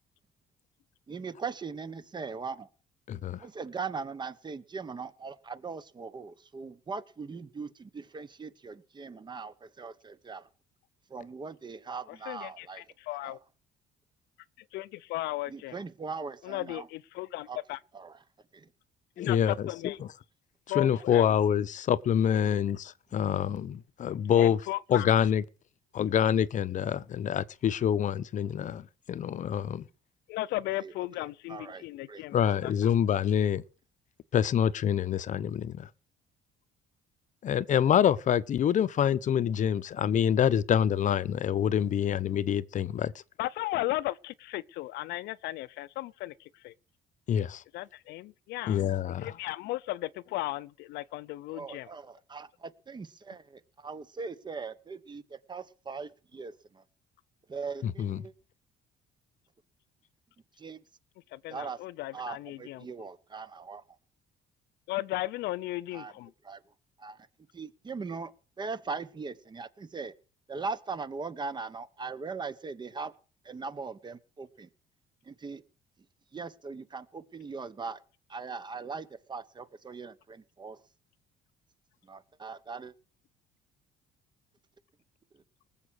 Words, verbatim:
Me question and say, wow. I said Ghana and say gym and adults more. So what will you do to differentiate your gym now from what they have now? Like twenty-four hours. twenty-four hours. No, the program. Okay. Yeah. twenty-four hours supplements, um, uh, both organic, organic and uh, and the artificial ones. You know, you know. Um, Not a better programs in between the gym. Right, Zumba, ne, personal training, this annual. And a matter of fact, you wouldn't find too many gyms. I mean, that is down the line. It wouldn't be an immediate thing, but. But some a lot of kick fit too, and I know some friend kick fit. Yes. Is that the name? Yeah. Yeah. Maybe, yeah. Most of the people are on the, like on the road oh, gym. Oh, I, I think, say, I would say, say, maybe the past five years, you know, there's mm-hmm. been gyms that are oh, driving on the gym. Or driving on your gym. You know, there five years, and I think, say, the last time I was in Ghana, I realized, say, they have a number of them open. Yes, so you can open yours, but I I, I like the fast help. So you're twenty-four. No, that that is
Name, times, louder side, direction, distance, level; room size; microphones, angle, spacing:
voice 1, 1.1-2.7 3.4-10.5 11.1-12.8 13.2-13.4 15.5-16.9 17.5-17.6 17.9-18.2 18.5-18.7 21.1-21.2 22.5-22.6 30.8-30.9 31.5-32.2 51.5-56.8 57.5-58.3 60.6-60.8 61.5-61.8 62.1-63.8 65.9-66.1 66.4-66.6 67.0-67.2 67.5-68.3 68.6-70.1 70.5-73.1 73.4-74.7 75.3-75.6 76.3-78.0 78.3-80.8 82.1-82.9, right 4 dB, 25° right, 1.1 m, -40 dB
voice 2, 3.1-3.4 19.2-20.1 20.7-24.6 24.9-25.4 25.9-29.8 32.3-33.6 34.3-35.9 37.4-43.1 47.3-47.6 48.7-49.4 57.8-58.2, left 9 dB, 50° left, 0.7 m, -26 dB
voice 3, 12.3-13.4 14.7-15.8 16.4-17.8 19.2-20.0 20.7-21.3 24.4-25.1 30.3-32.4 32.6-32.9 43.4-46.3 46.6-46.7 47.7-48.8 49.1-51.9 61.3-62.9 64.9-66.3, left 18 dB, 85° left, 0.6 m, -36 dB
19.5 x 7.4 x 6.4 m
cardioid pair, 110°, 17 cm